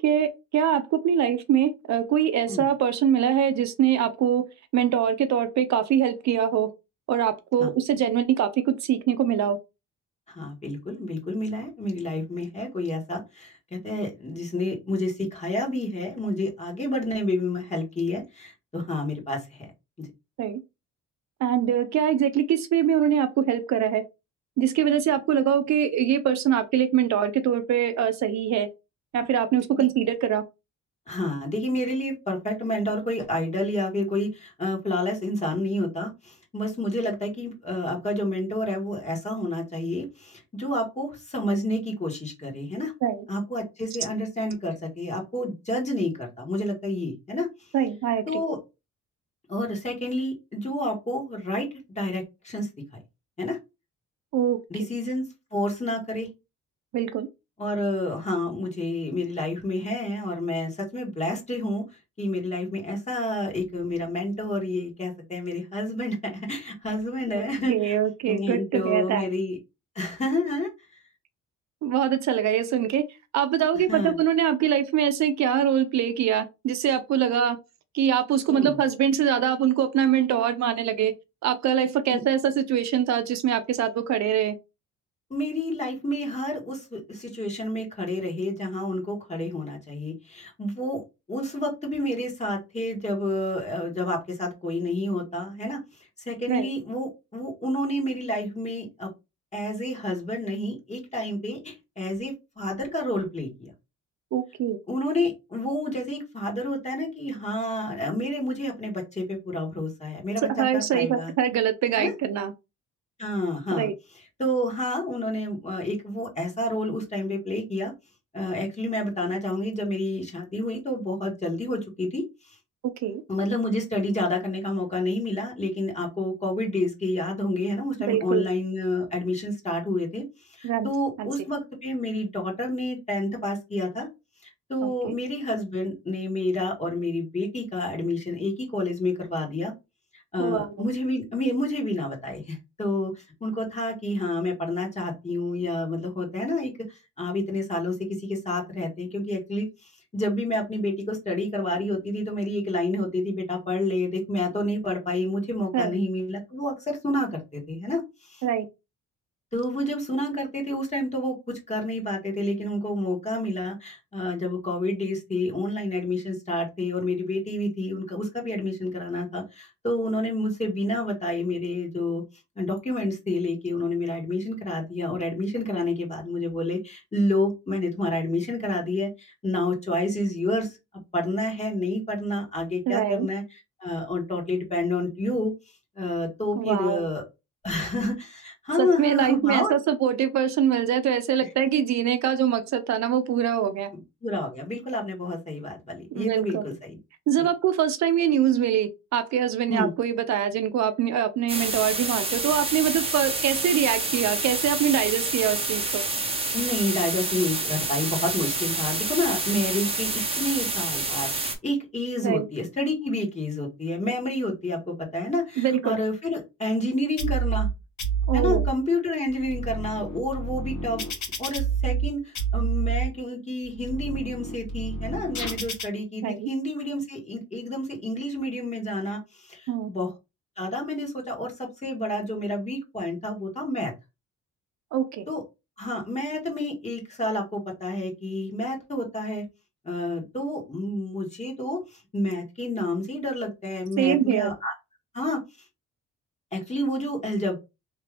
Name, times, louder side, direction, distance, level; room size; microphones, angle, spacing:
voice 1, 0.0-4.4 4.7-6.7 7.1-9.6 20.4-20.6 21.4-24.0 24.6-28.7 29.1-30.4 43.0-43.2 47.7-48.4 54.3-54.6 56.9-57.3 67.4-69.3 71.8-73.0 73.3-77.6 77.9-81.1 81.4-84.6 96.5-96.7 104.3-104.8 110.5-112.5 113.8-113.9 123.0-123.2 128.1-128.4 130.6-130.9 131.2-131.3 134.8-135.1 140.4-140.7 155.7-155.9 158.4-158.7 182.9-183.3 186.6-187.0 188.8-193.9 196.1-196.6 197.3-206.0 212.2-212.5 215.6-215.9 218.3-218.6 226.2-226.5 229.7-229.9 234.9-235.3 244.0-244.5, right 9 dB, 65° right, 0.6 m, -23 dB
voice 2, 10.3-13.5 13.8-19.7 20.0-20.1 29.8-29.9 31.1-42.9 43.3-47.5 48.3-48.6 49.5-51.7 51.9-52.7 53.4-53.6 54.7-56.3 57.6-61.8 62.2-67.9 68.3-69.6 69.9-70.7 73.9-74.2 78.5-78.8 82.1-82.2 85.3-91.0 91.3-95.8 96.3-99.1 99.5-103.7 104.9-111.3 112.0-112.1 113.2-113.9 114.4-117.9 118.3-122.2 123.3-130.2 130.5-134.1 134.4-139.7 140.3-149.7 150.1-158.0 158.3-158.4 159.5-172.2 172.6-180.8 181.1-183.4 183.8-185.5 186.0-187.2 187.6-189.7 191.4-191.5 193.9-197.0 197.4-197.5 199.7-199.9 206.5-217.7 218.3-221.0 221.4-230.1 230.6-233.9 235.3-235.4 235.8-239.4 239.8-241.8 242.1-244.7 245.1-245.4 246.5-247.6, left 1 dB, 20° left, 1.7 m, -29 dB
sound 1, 201.5-211.6, right 3 dB, 20° right, 1.1 m, -28 dB
sound 2, 217.2-217.7 218.0-218.7 219.3-222.1 222.3-223.1 223.6-225.8, right 5 dB, 70° left, 1.7 m, -28 dB
3.3 x 2.7 x 3.3 m
cardioid pair, 90°, 30 cm